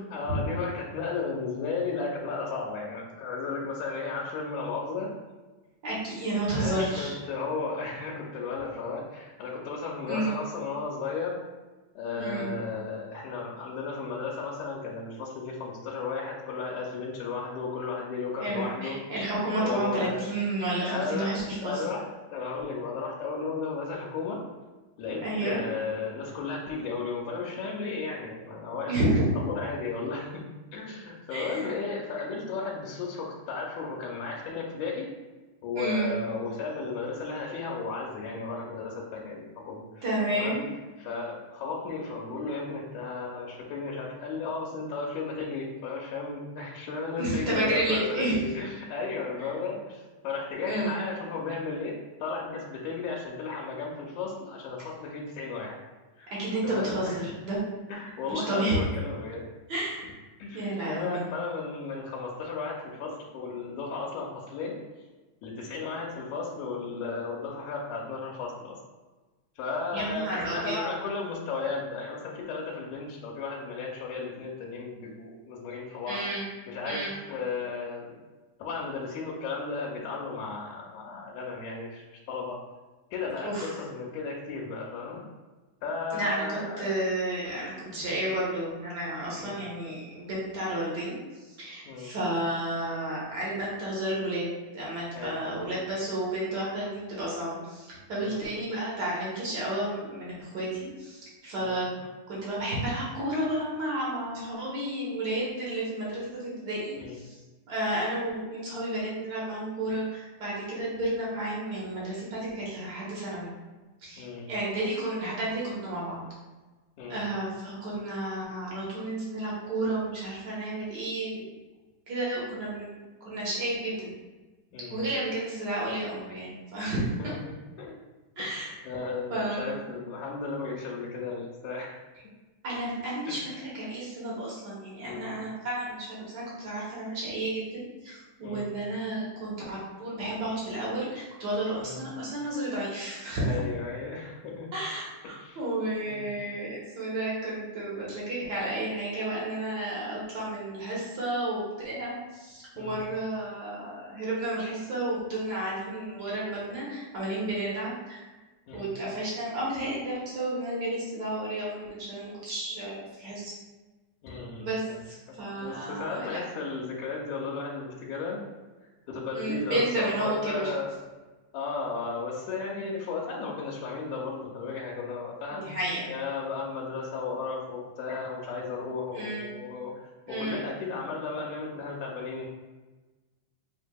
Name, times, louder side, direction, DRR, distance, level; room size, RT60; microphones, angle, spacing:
voice 1, 0.1-5.1 6.5-11.4 12.0-19.0 19.6-20.2 20.9-21.3 21.6-24.4 25.0-28.9 29.4-35.1 35.6-40.0 40.3-40.6 41.0-55.8 56.2-56.3 56.6-57.4 57.9-59.4 60.4-64.8 65.4-68.8 69.6-78.2 78.6-82.6 83.1-85.2 85.8-86.9 87.9-88.1 89.4-89.6 91.9-92.1 95.1-95.7 98.2-98.5 101.6-101.9 107.0-107.2 114.2-114.5 117.0-117.2 124.7-125.0 126.9-127.0 127.4-127.9 128.4-131.9 133.3-133.4 135.0-135.4 138.4-138.7 141.8-142.0 143.4-144.7 145.2-145.6 146.1-146.3 152.8-153.0 156.2-156.4 158.7-158.9 164.2-165.0 165.3-168.4 168.8-170.9 171.5-175.7 176.1-182.5, left 4 dB, 85° left, -4 dB, 2.0 m, -34 dB
voice 2, 5.8-7.2 10.1-10.3 12.1-12.5 18.4-21.8 25.2-25.6 28.9-29.2 31.3-31.6 35.7-36.2 40.0-40.6 47.2-48.4 50.7-51.0 56.3-57.6 58.3-58.8 59.7-60.1 60.5-61.2 69.9-70.8 76.1-76.4 76.8-77.1 83.4-83.7 86.1-91.2 91.6-94.5 94.7-101.9 102.3-107.4 107.7-113.5 114.0-116.2 117.1-121.6 122.1-122.9 123.2-124.1 124.9-127.3 128.4-128.7 129.3-129.9 132.6-143.5 144.7-158.2 158.7-163.5 164.6-166.4 169.3-170.6 175.5-176.1 179.1-179.4 180.3-180.6, right 1 dB, 65° right, -6 dB, 1.0 m, -31 dB
6.9 x 2.6 x 2.2 m, 1.2 s
omnidirectional pair, 3.4 m